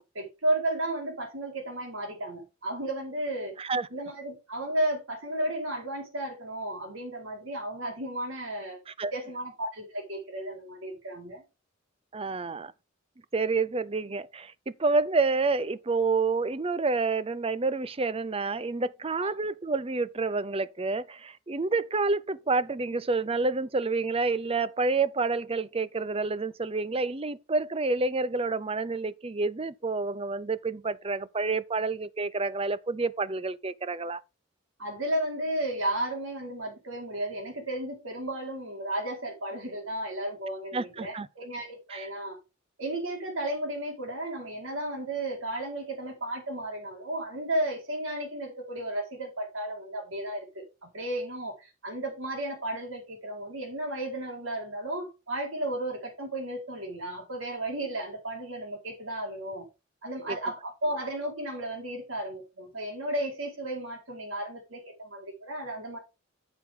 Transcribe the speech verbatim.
பெற்றோர்கள் தான் வந்து பசங்களுக்கு ஏத்த மாரி மாறிட்டாங்க. அவங்க வந்து இந்த மாதிரி அவங்க பசங்கள விட இன்னும் அட்வான்ஸ்டா இருக்கணும் அப்படின்ற மாதிரி அவங்க அதிகமான வித்தியாசமான பாடல்கள கேட்கிறது அந்த மாரி இருக்கிறாங்க. ஆ. சரியா சொன்னீங்க. இப்ப வந்து இப்போ இன்னொரு என்னன்னா இன்னொரு விஷயம் என்னன்னா, இந்த காதல் தோல்வியுற்றவங்களுக்கு இந்த காலத்து பாட்டு நீங்க சொல் நல்லதுன்னு சொல்லுவீங்களா? இல்ல பழைய பாடல்கள் கேட்கறது நல்லதுன்னு சொல்லுவீங்களா? இல்ல இப்ப இருக்கிற இளைஞர்களோட மனநிலைக்கு எது இப்போ அவங்க வந்து பின்பற்றுறாங்க? பழைய பாடல்கள் கேட்கறாங்களா? இல்ல புதிய பாடல்கள் கேட்கறாங்களா? அதுல வந்து யாருமே வந்து மறுக்கவே முடியாது. எனக்கு தெரிஞ்சு பெரும்பாலும் ராஜா சார் பாடல்கள் தான் எல்லாரும் போவாங்கன்னு நெனைக்கிறேன். இசைஞானி ஏன்னா, இன்னைக்கு இருக்கிற தலைமுறையுமே கூட நம்ம என்னதான் வந்து காலங்களுக்கு ஏத்த மாரி பாட்டு மாறினாலும், அந்த இசைஞானிக்குன்னு இருக்கக்கூடிய ஒரு ரசிகர் பட்டாளம் வந்து அப்படியே தான் இருக்கு. அப்படியே இன்னும் அந்த மாரியான பாடல்கள் கேட்கிறவங்க வந்து என்ன வயதினர்களா இருந்தாலும், வாழ்க்கையில ஒரு ஒரு கட்டம் போய் நிறுத்தும் இல்லைங்களா? அப்ப வேற வழி இல்ல. அந்த பாடல்கள நம்ம கேட்டு தான் ஆகணும். அந்த அ அப் அப்போ அத நோக்கி நம்மள வந்து ஈர்க்க ஆரம்பிச்சுரும். இப்ப என்னோட இசை சுவை மாற்றம் நீங்க ஆரம்பத்திலே கேட்ட மாதிரி கூட அது அந்த மா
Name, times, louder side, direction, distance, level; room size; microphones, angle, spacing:
voice 1, 0.0-3.6 3.9-8.8 9.1-11.4 19.2-19.3 34.8-42.4 42.8-59.7 60.0-66.0, right 1 dB, 80° right, 4.5 m, -33 dB
voice 2, 3.6-3.9 8.9-9.1 12.1-12.7 13.3-34.2 40.7-41.3 41.9-42.1 60.3-60.4, right 3 dB, 30° right, 0.6 m, -28 dB
9.4 x 7.6 x 3.7 m
head